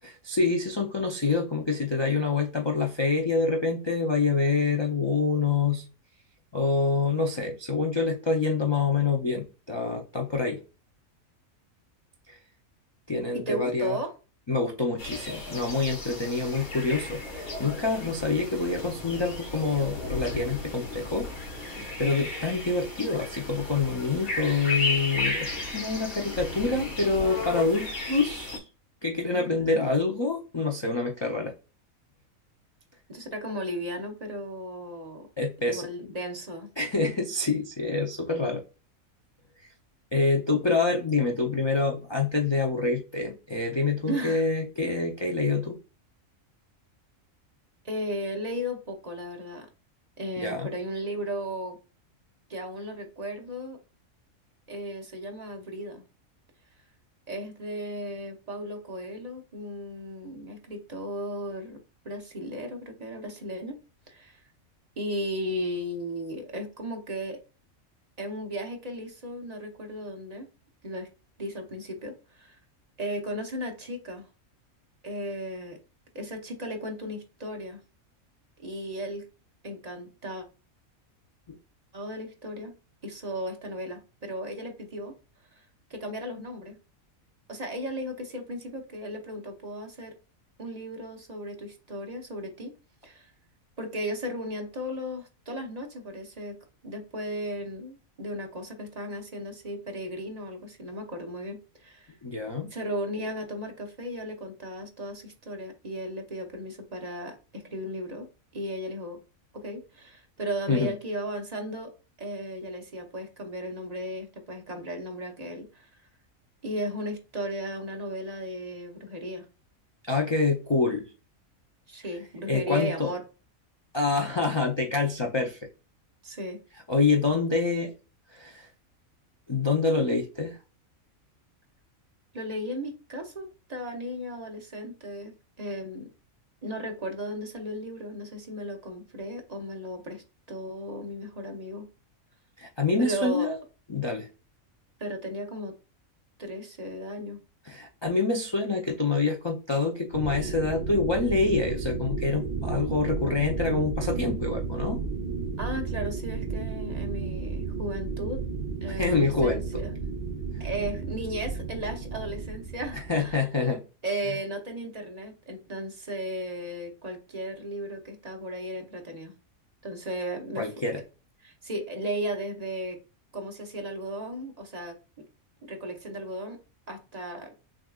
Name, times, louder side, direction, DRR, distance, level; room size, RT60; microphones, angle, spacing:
voice 1, 0.0-5.9 6.5-10.6 12.3-12.4 13.1-14.0 14.5-21.3 21.6-28.6 29.0-31.5 35.4-35.9 36.8-38.6 39.6-39.7 40.1-45.8 50.4-50.7 102.2-102.7 110.7-110.9 120.0-121.1 122.5-123.1 123.9-125.6 126.9-127.9 128.3-128.7 129.5-130.6 142.6-143.6 143.9-144.3 147.7-155.0 158.9-159.8 160.5-160.6 162.9-163.8 170.6-171.0, left 4 dB, 45° left, 0 dB, 0.3 m, -26 dB
voice 2, 13.3-14.1 29.3-29.9 33.1-35.3 35.7-36.7 44.0-44.4 47.8-49.7 50.2-51.8 52.5-53.8 54.7-56.0 57.3-61.8 62.0-63.8 64.1-64.4 65.0-67.4 68.2-70.5 70.8-71.1 71.4-72.6 73.0-74.3 75.0-75.8 76.1-77.8 78.6-79.3 79.6-80.4 81.9-82.7 83.0-85.1 85.9-86.8 87.5-90.1 90.6-92.7 93.0-93.3 93.8-96.6 96.8-102.2 102.7-109.2 109.5-111.9 112.2-115.9 116.6-119.4 121.9-123.2 126.2-126.6 132.3-136.1 136.6-141.9 143.0-143.5 145.0-145.7 146.4-147.4 155.6-158.4 158.8-159.9 160.6-163.4 164.0-169.3 169.8-170.7 171.4-173.0 173.3-175.0 175.6-176.6 176.9-177.5, equal, 35° right, 3 dB, 0.9 m, -35 dB
sound 1, 15.0-28.6, left 3 dB, 85° left, 1.7 m, -34 dB
sound 2, 150.1-163.5, right 5 dB, 70° right, 2.9 m, -33 dB
6.5 x 2.5 x 2.3 m, 0.32 s
omnidirectional pair, 1.5 m